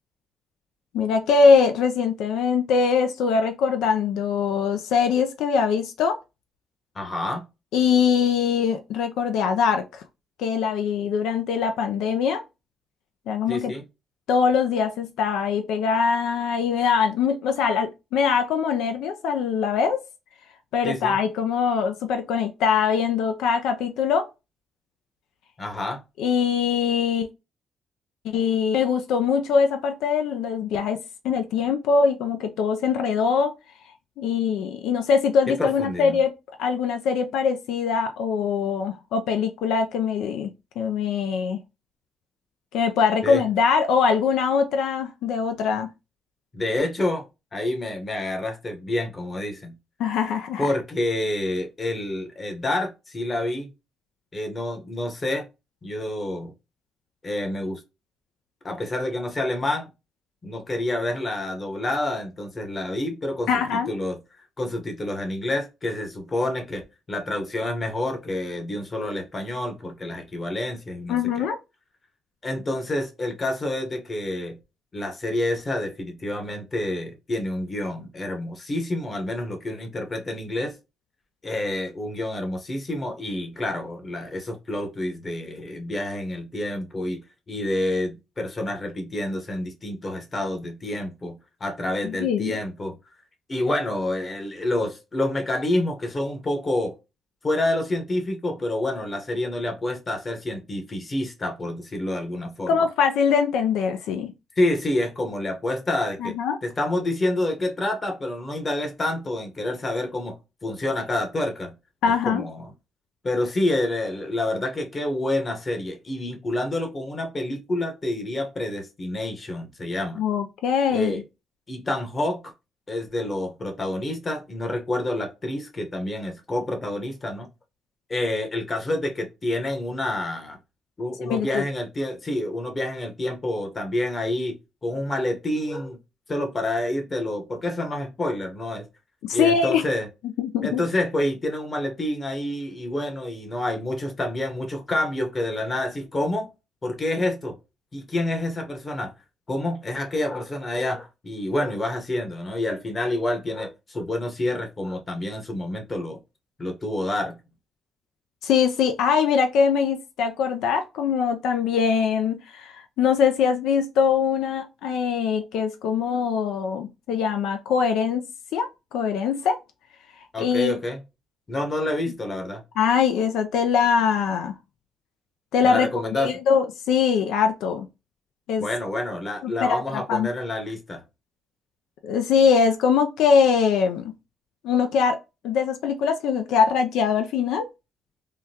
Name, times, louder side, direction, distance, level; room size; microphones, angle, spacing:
voice 1, 0.9-6.2 7.7-10.0 10.4-12.4 13.3-13.7 14.3-20.0 20.7-24.3 26.2-27.3 28.2-33.5 34.2-36.3 36.6-41.6 42.7-45.9 50.0-50.7 63.5-63.9 71.1-71.6 92.0-92.6 102.7-104.3 106.2-106.6 112.0-112.4 120.2-121.2 131.2-131.6 139.2-139.8 140.4-140.8 158.4-168.3 168.5-169.6 170.4-170.8 172.8-174.5 175.5-175.9 176.2-177.9 178.5-178.7 179.4-180.3 182.0-184.1 184.6-185.2 185.4-187.7, left 6 dB, 90° left, 0.3 m, -22 dB
voice 2, 6.9-7.5 13.5-13.8 20.8-21.2 25.6-26.0 35.5-36.2 43.2-43.4 46.5-47.2 47.5-49.8 50.6-53.7 54.3-55.5 55.8-56.5 57.2-57.8 58.6-59.9 60.4-64.2 64.6-71.5 72.4-74.6 74.9-80.8 81.4-93.0 93.5-96.9 97.4-102.8 104.6-111.7 112.2-112.7 113.2-120.2 120.9-121.2 121.7-122.5 122.9-127.5 128.1-130.6 131.0-134.6 134.8-136.0 136.3-138.9 139.3-140.1 140.6-146.5 146.8-147.6 147.9-149.1 149.5-156.2 156.6-157.4 170.3-171.0 171.5-172.6 175.6-176.4 178.6-181.0, left 1 dB, 30° left, 1.0 m, -28 dB
3.5 x 2.2 x 2.7 m
cardioid pair, 90°, 0 cm